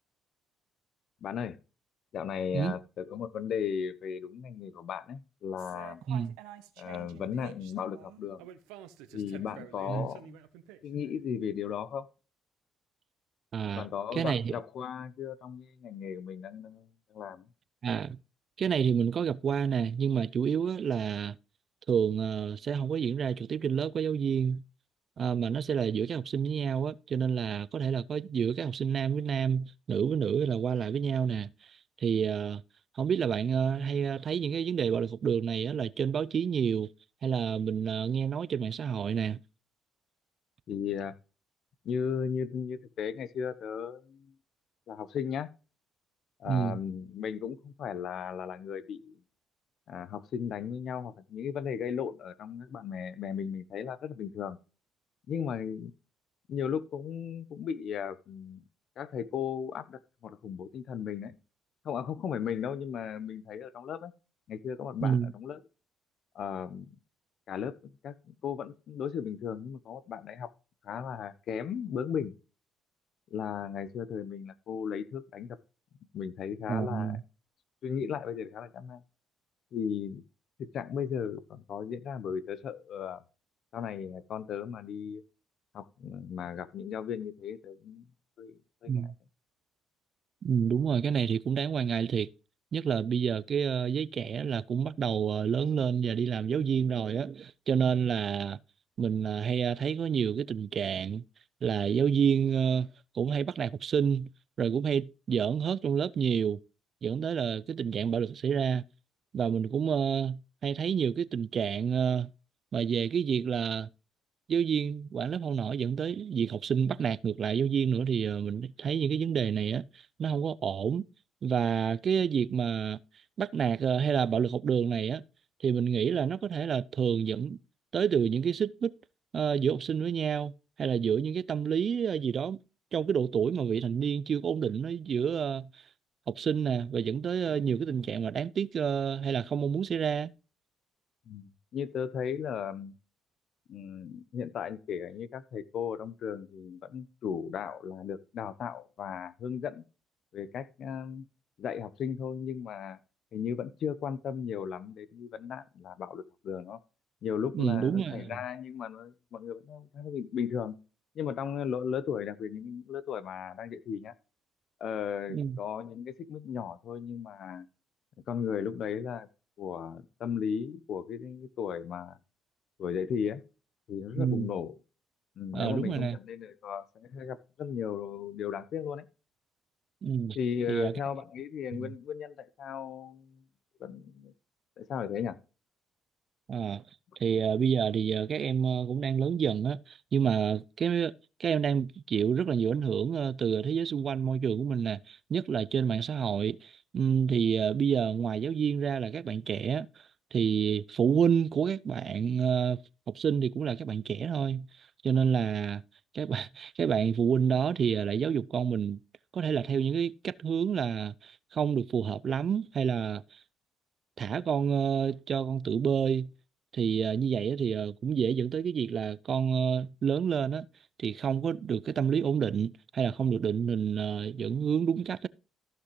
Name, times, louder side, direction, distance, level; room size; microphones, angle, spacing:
voice 1, 1.2-1.6 2.1-6.0 6.8-8.5 9.1-10.4 10.8-12.1 13.7-17.5 40.7-41.2 41.8-44.3 44.9-45.5 46.4-49.2 49.9-54.6 55.3-55.9 56.5-58.6 59.0-61.4 61.8-64.1 64.5-65.6 66.3-66.9 67.5-67.8 68.0-70.5 70.8-72.3 73.3-75.6 76.1-77.2 77.8-79.0 79.7-80.2 80.6-83.2 83.7-85.2 85.7-88.1 88.4-89.1 141.3-142.9 143.7-149.8 150.3-151.3 151.6-153.0 153.3-156.8 157.2-160.8 161.1-164.1 164.8-167.7 168.3-169.3 169.6-172.2 172.8-173.4 173.9-174.8 175.4-179.1 180.3-183.4 183.8-184.3 184.8-185.4, left 7 dB, 65° left, 0.9 m, -36 dB
sound 1, 5.6-11.1, right 13 dB, 90° right, 1.0 m, -49 dB
voice 2, 13.5-13.9 14.1-14.5 17.8-18.2 18.6-21.3 21.9-24.6 25.2-31.5 32.0-32.6 33.0-36.9 37.2-39.4 46.5-46.8 65.0-65.3 76.7-77.2 88.9-89.1 90.4-92.3 92.7-98.6 99.0-101.2 101.6-102.9 103.1-104.3 104.6-106.6 107.0-108.8 109.3-112.3 112.7-113.9 114.5-119.9 120.2-121.0 121.4-123.0 123.4-125.2 125.6-127.6 127.9-128.9 129.3-130.5 130.8-132.6 132.9-135.7 136.3-140.3 157.5-158.4 165.3-165.6 174.2-174.5 175.5-176.2 180.0-180.4 180.7-180.9 181.8-181.9 186.5-186.8 187.2-191.1 191.4-199.9 200.3-202.8 203.1-204.7 205.0-205.8 206.1-209.0 209.3-213.2 214.2-216.3 216.7-220.7 221.0-225.3, right 7 dB, 55° right, 0.5 m, -29 dB
14.5 x 6.0 x 3.1 m
supercardioid pair, 70°, 0 cm